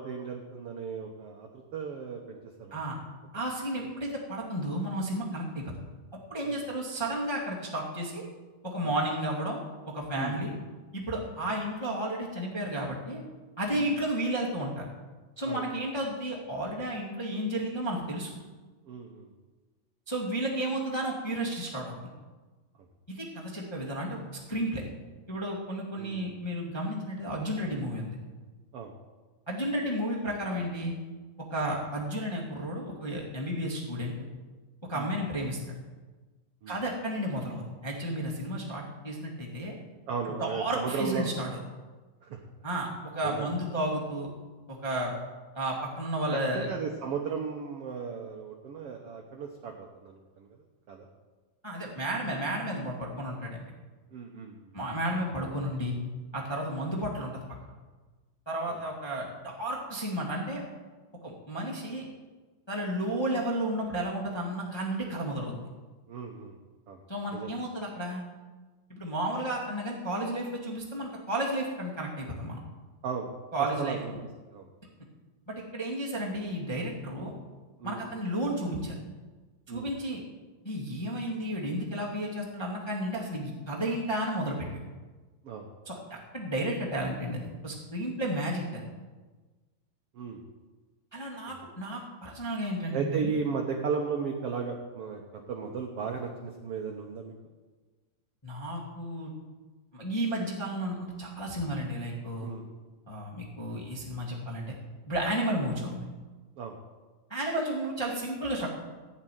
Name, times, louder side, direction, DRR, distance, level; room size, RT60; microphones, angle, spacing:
voice 1, 0.0-2.8 6.4-6.6 8.8-9.0 10.1-10.7 13.7-13.9 15.4-15.6 18.8-19.3 26.0-26.2 28.7-28.9 34.9-35.1 36.6-36.7 40.1-41.3 42.2-42.4 43.2-43.5 46.3-51.1 54.1-54.7 58.7-58.8 66.1-66.6 66.9-67.0 67.3-67.6 73.0-73.3 73.6-74.1 74.5-74.7 77.8-78.0 79.7-79.9 85.4-85.7 90.1-90.4 91.5-91.6 92.9-97.3 102.4-102.6 106.6-106.8, right 6 dB, 75° right, 2 dB, 1.3 m, -35 dB
voice 2, 3.3-5.7 6.3-8.2 8.6-9.6 9.9-10.5 10.9-13.2 13.6-14.9 15.4-18.3 20.1-22.1 23.1-24.2 24.5-24.8 25.3-28.1 29.5-30.9 31.5-34.1 34.9-35.6 36.7-39.7 40.4-41.5 42.6-44.3 44.7-45.1 45.5-46.7 51.6-53.7 54.7-55.9 56.3-57.4 58.4-60.6 61.2-62.0 62.7-65.6 67.1-68.2 68.9-72.6 73.5-74.0 75.5-77.3 77.8-79.0 79.7-80.2 80.6-84.8 85.8-88.9 91.1-93.3 98.4-99.3 99.9-102.5 103.1-104.7 105.1-106.0 107.3-108.7, right 1 dB, 15° left, -3 dB, 1.0 m, -32 dB
15.5 x 5.2 x 9.2 m, 1.3 s
omnidirectional pair, 4.1 m